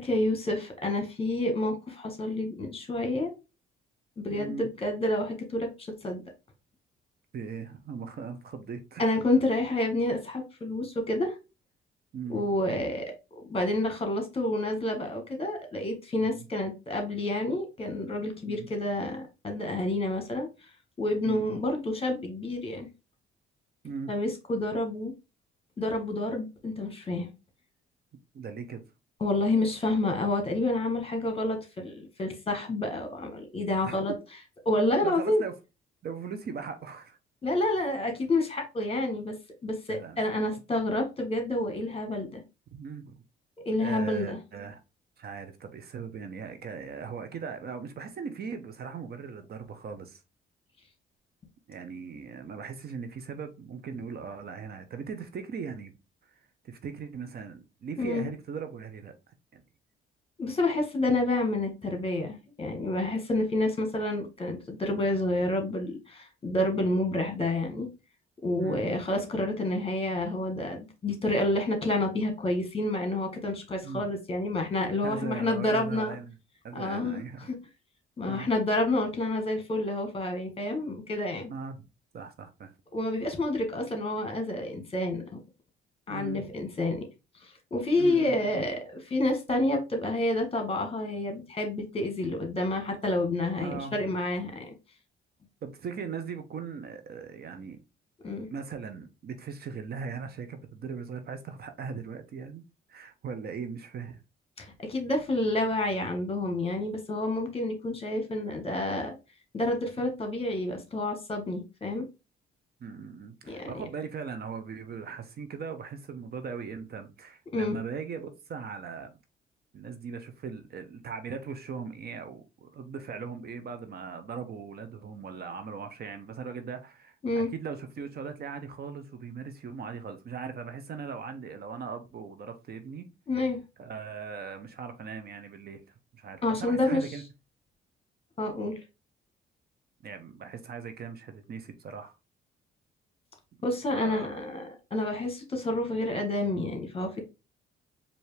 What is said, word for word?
يا يوسف، انا في موقف حصل لي من شوية. بجد بجد لو حكيته لك مش هتصدق. في ايه؟ انا بخ- أنا اتخضيت. انا كنت رايحة يا ابني اسحب فلوس وكده، مم. و- وبعدين انا خلصت ونازلة بقى وكده، لقيت في ناس كانت قبلي، يعني كان راجل كبير مم. كده قد اهالينا مثلا، وابنه مم. برضه شاب كبير يعني. مم. فمسكوا ضربوا ضربوا ضرب انت مش فاهم. ده ليه كده؟ والله مش فاهمة، هو تقريبا عمل حاجة غلط في ال... في السحب أو عمل إيداع غلط. والله لا خلاص، العظيم. لو لو فلوس يبقى حقه. لا لا لا، أكيد مش حقه يعني، بس بس لا لا، أنا مش أنا حقه. استغربت بجد، هو إيه الهبل ده؟ مم. إيه الهبل آه ده؟ آه، مش عارف. طب ايه السبب يعني؟ ك- هو اكيد هو مش بحس ان في بصراحة مبرر للضرب خالص. يعني ما بحسش ان في سبب ممكن نقول اه لا هنا. طب انت تفتكري يعني، تفتكري مثلا ليه في مم. اهالي بتضرب واهالي لا يعني؟ بس بحس ده نابع من التربية، يعني بحس إن في ناس مثلا كانت بتضرب وهي صغيرة بال- بالضرب المبرح ده يعني، مم. وخلاص قررت ان هي هو ده دي الطريقة اللي احنا طلعنا بيها كويسين، مع ان هو كده مش كويس مم. خالص يعني، ما احنا اللي هو ما احنا هذا وجد اتضربنا. علينا، هذا اه. ايوه. ما اه. احنا اتضربنا وطلعنا زي الفل اهو، فا- فاهم كده يعني. اه، صح صح فاهم. وما بيبقاش مدرك اصلا ان هو اذى انسان او عنف مم. انسان يعني. وفي مم. آه، في ناس تانية بتبقى هي ده طبعها، هي بتحب تأذي اللي قدامها حتى لو ابنها، هي مش اه. فارق معاها يعني. طب تفتكري الناس دي بتكون آه، يعني مم. مثلا بتفش غلها يعني عشان هي كانت بتتضرب وهي صغيره فعايز تاخد حقها دلوقتي يعني، ولا ايه؟ مش فاهم. اكيد ده في اللاوعي عندهم يعني، بس هو ممكن يكون شايف ان ده ده رد الفعل الطبيعي، بس هو عصبني فاهم مم. باخد يعني. بالي فعلا، هو بيبقوا حاسين كده، وبحس الموضوع ده قوي امتى؟ لما مم. باجي ابص على الناس دي بشوف ال- التعبيرات وشهم ايه، او رد فعلهم ايه بعد ما ضربوا ولادهم ولا عملوا معرفش إيه. يعني مثلا الراجل ده مم. اكيد لو شفتيه وشه ده هتلاقيه عادي خالص وبيمارس يومه عادي خالص. مش عارف، انا بحس انا لو عندي، لو انا اب وضربت ابني ايوه. آه مش هعرف انام يعني بالليل. مش عارف، بس انا عشان بحس ده حاجه زي كده مش اقول. يعني، بحس حاجه زي كده مش هتتنسي بصراحه. بص انا ف انا بحسه تصرف غير ادمي يعني، فهو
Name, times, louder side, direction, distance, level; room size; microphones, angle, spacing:
voice 1, 0.0-3.3 4.2-5.7 6.0-6.2 9.0-11.4 12.3-13.1 13.5-20.5 21.0-22.9 24.1-25.1 25.8-27.3 29.2-34.1 34.6-35.4 37.4-39.3 39.6-42.4 43.6-44.4 58.0-58.2 60.4-67.9 68.4-76.1 76.7-77.2 78.2-81.5 82.9-85.2 86.1-87.0 87.7-94.7 98.2-98.5 104.6-109.1 109.5-112.0 113.5-113.7 117.5-117.8 127.2-127.5 133.3-133.6 136.4-137.0 138.4-138.8 143.6-147.2, left 2 dB, 30° left, 1.4 m, -29 dB
voice 2, 4.3-4.7 7.3-9.1 12.1-12.4 16.2-16.5 18.4-18.7 21.2-21.6 23.8-24.2 28.3-28.8 33.8-34.0 35.0-35.5 36.0-37.2 39.9-40.4 42.7-43.2 43.8-44.8 45.2-50.2 51.7-55.9 56.2-56.4 56.6-59.1 59.5-59.6 68.6-69.0 73.8-74.1 75.0-76.3 76.6-77.5 78.2-78.5 81.5-81.9 82.1-82.7 86.1-86.5 88.0-88.5 93.6-94.1 95.6-97.8 98.5-102.6 102.9-104.2 112.8-119.2 119.7-133.1 133.8-135.8 136.2-137.2 140.0-142.2 143.9-144.4, right 6 dB, 50° right, 0.7 m, -39 dB
4.5 x 2.7 x 3.2 m
cardioid pair, 90°, 20 cm